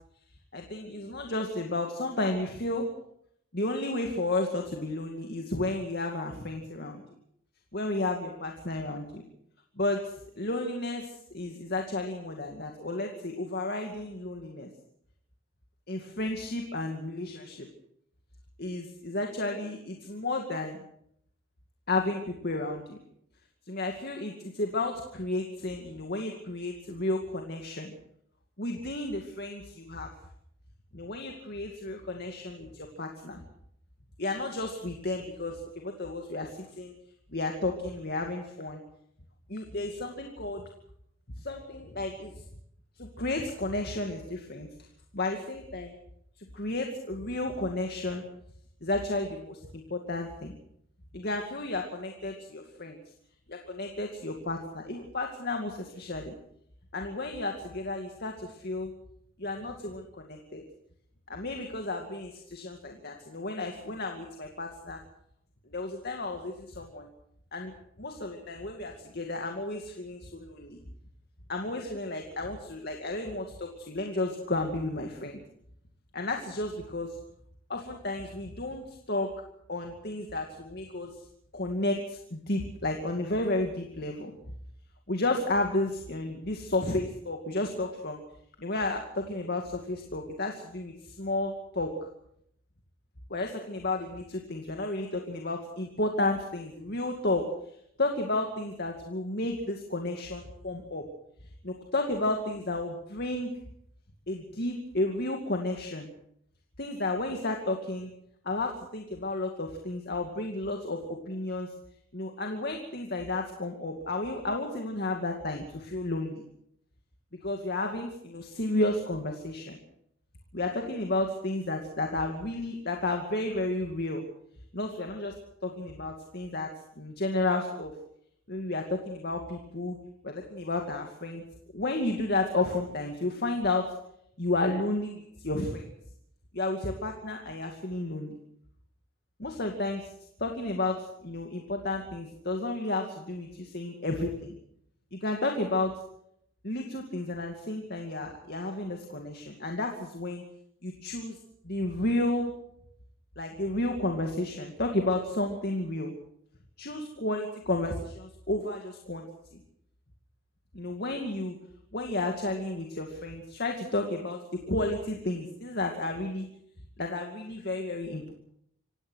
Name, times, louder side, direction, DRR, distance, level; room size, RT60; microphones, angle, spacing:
voice 1, 0.5-2.9 3.5-7.0 7.7-9.2 9.8-10.0 10.4-14.7 15.9-17.7 18.6-20.8 21.9-23.0 23.7-27.9 28.6-30.1 30.9-33.4 34.2-36.9 37.3-38.8 39.5-40.6 41.4-42.3 43.0-44.7 45.1-45.9 46.4-48.3 48.8-50.5 51.1-53.0 53.5-56.3 56.9-58.9 59.4-60.6 61.3-65.0 65.7-67.1 67.5-70.8 71.5-75.4 76.1-77.2 77.7-79.4 79.7-81.2 81.5-84.3 85.1-88.2 88.6-92.0 93.3-97.5 98.0-101.1 101.6-103.5 104.3-106.1 106.8-108.1 108.4-111.7 112.1-116.4 117.4-119.8 120.5-124.2 124.7-125.3 125.6-126.7 127.0-127.9 128.5-130.0 130.2-131.4 131.7-133.9 134.4-135.9 136.5-138.4 139.4-140.1 140.4-144.5 145.1-146.0 146.6-150.4 150.8-151.4 151.6-152.5 153.4-156.1 156.8-159.2 160.7-161.6 161.9-166.5 167.0-168.3, left 2 dB, 50° left, 3 dB, 2.4 m, -32 dB
27.0 x 17.0 x 6.4 m, 0.71 s
head